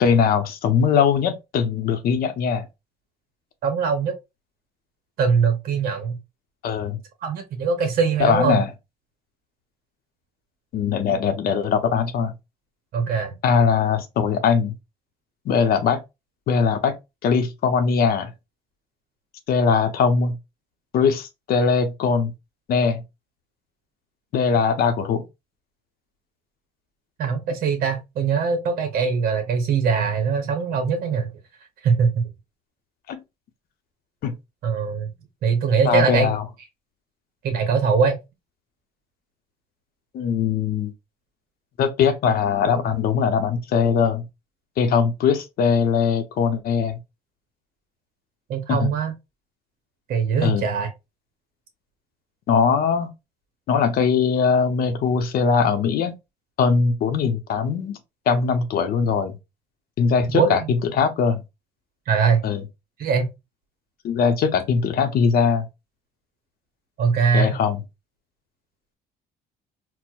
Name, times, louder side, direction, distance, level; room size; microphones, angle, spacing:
voice 1, 0.0-2.7 6.6-7.0 8.2-8.7 10.7-12.3 13.4-14.7 15.5-16.0 16.5-17.0 17.2-18.3 19.5-20.4 20.9-22.3 22.7-23.0 24.3-25.3 33.1-33.2 34.2-34.4 35.9-36.4 40.1-40.9 41.8-44.3 44.8-47.0 48.7-48.9 50.4-50.7 52.5-53.1 53.7-56.2 56.6-58.0 58.3-59.4 60.0-61.4 62.4-62.6 64.0-65.7 67.3-67.8, left 6 dB, 65° left, 0.6 m, -21 dB
voice 2, 3.6-4.1 5.2-6.2 7.2-8.6 12.9-13.3 27.2-31.3 31.8-32.3 34.6-35.1 35.4-36.3 37.4-38.2 48.5-49.1 50.1-50.9 60.3-60.7 62.1-62.4 63.0-63.3 67.0-67.6, right 5 dB, 60° right, 0.7 m, -21 dB
4.3 x 2.0 x 2.3 m
cardioid pair, 110°, 17 cm